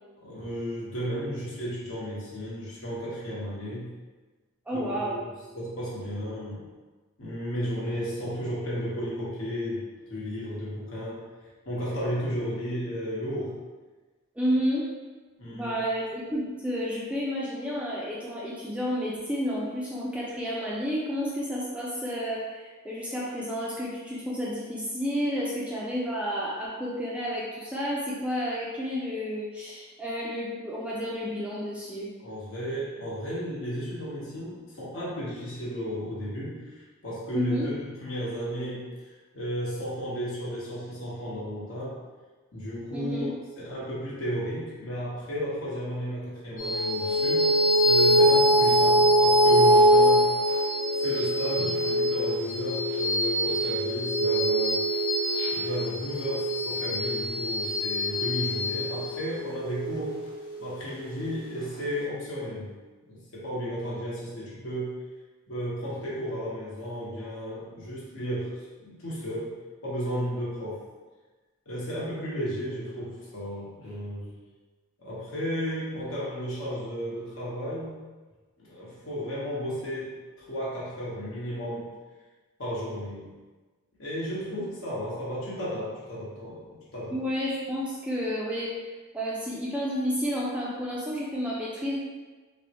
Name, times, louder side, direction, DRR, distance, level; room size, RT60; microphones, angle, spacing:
voice 1, 0.2-3.9 4.7-6.7 7.2-11.2 11.6-13.5 15.4-15.7 32.2-42.0 42.5-43.3 43.6-47.5 47.8-50.3 50.9-54.8 55.5-60.2 60.6-62.8 63.1-65.0 65.5-69.5 69.8-70.8 71.7-74.3 75.0-78.0 78.6-81.9 82.6-83.3 84.0-86.6 86.9-87.2, equal, 65° left, -7 dB, 1.0 m, -34 dB
voice 2, 4.7-5.2 14.4-14.9 15.5-32.1 37.3-37.7 42.9-43.3 87.1-88.7 89.1-92.0, equal, 5° right, -6 dB, 0.3 m, -31 dB
sound 1, 46.6-61.3, equal, 40° left, 0.7 m, -23 dB
3.4 x 2.1 x 2.8 m, 1.3 s
head